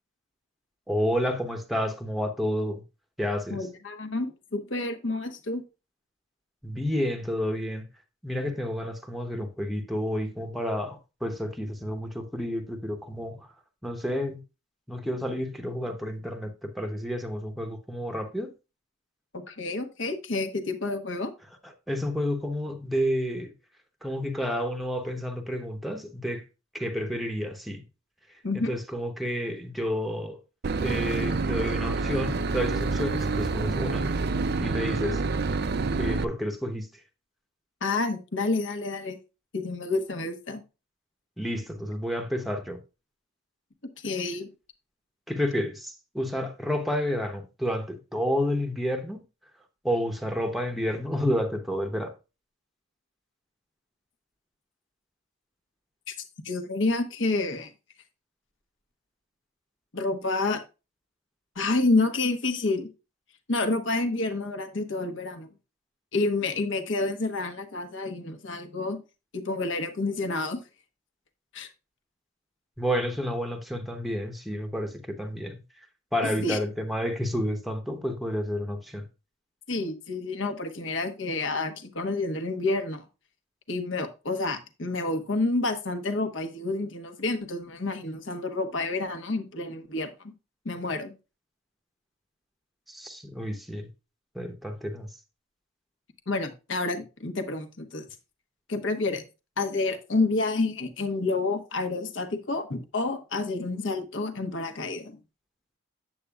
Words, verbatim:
Hola, ¿cómo estás? ¿Cómo va todo? ¿Qué haces? Hola, súper, ¿cómo vas tú? Bien, todo bien. Mira que tengo ganas como de hacer un jueguito hoy como para, pues aquí está haciendo mucho frío y prefiero como, no sé, no quiero salir, quiero jugar por internet. ¿Te parece si hacemos un juego como rápido? Ok, ok, ¿qué, qué tipo de juego? Es un juego como de, como que cada uno va pensando preguntas de qué preferiría, sí. Ujú. Entonces como que yo eh, te doy una opción, te doy esas opciones y tú escoges una y me dices eh, por qué lo escogiste. Ah, dale, dale, dale. Sí, sí, me gusta, me gusta. Listo, entonces voy a empezar yo. Ok. ¿Qué prefieres? ¿Usar ropa de verano durante todo el invierno o usar ropa de invierno durante todo el verano? Yo diría que ropa. Ay, no, qué difícil. No, ropa de invierno durante todo el verano. Y me, y me quedo encerrada en la casa y no salgo y pongo el aire acondicionado. Bueno, es una buena opción también, sí, me parece que también. Para evitar el Sí, tema de que sudes tanto, pues podría ser una opción. sí, sí, sí, no, porque mira que aquí conociendo el invierno y me, o sea, me voy con bastante ropa y sigo sintiendo frío, entonces me imagino usando ropa de verano en pleno invierno. Me muero. S- Uy, sí, eh, tan tenaz. Bueno, ahora te pregunto entonces, ¿qué prefieres? ¿Hacer un viaje en globo aerostático o hacer un salto en paracaídas?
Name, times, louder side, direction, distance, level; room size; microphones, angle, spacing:
voice 1, 0.9-2.8 3.2-3.7 6.6-7.9 8.2-13.5 13.8-14.4 14.9-18.5 21.9-23.5 24.0-26.4 26.7-27.8 28.7-30.4 30.8-34.1 34.6-35.2 35.9-36.9 41.4-42.8 45.3-49.2 49.8-52.1 72.8-75.6 76.1-79.1 92.9-93.9 94.3-95.1, equal, ahead, 0.8 m, -30 dB
voice 2, 3.5-5.6 19.3-21.3 28.4-28.7 37.8-39.2 39.5-40.6 43.8-44.5 56.1-56.2 56.4-57.7 59.9-60.6 61.6-62.9 63.5-65.5 66.1-69.0 69.3-70.6 71.5-71.7 76.2-76.6 79.7-83.0 83.7-90.3 90.6-91.1 96.3-98.1 98.7-99.2 99.6-105.2, left 3 dB, 65° left, 1.1 m, -29 dB
Boat Water vehicle / Engine, 30.6-36.2, right 3 dB, 50° right, 0.5 m, -27 dB
8.5 x 7.8 x 2.3 m
head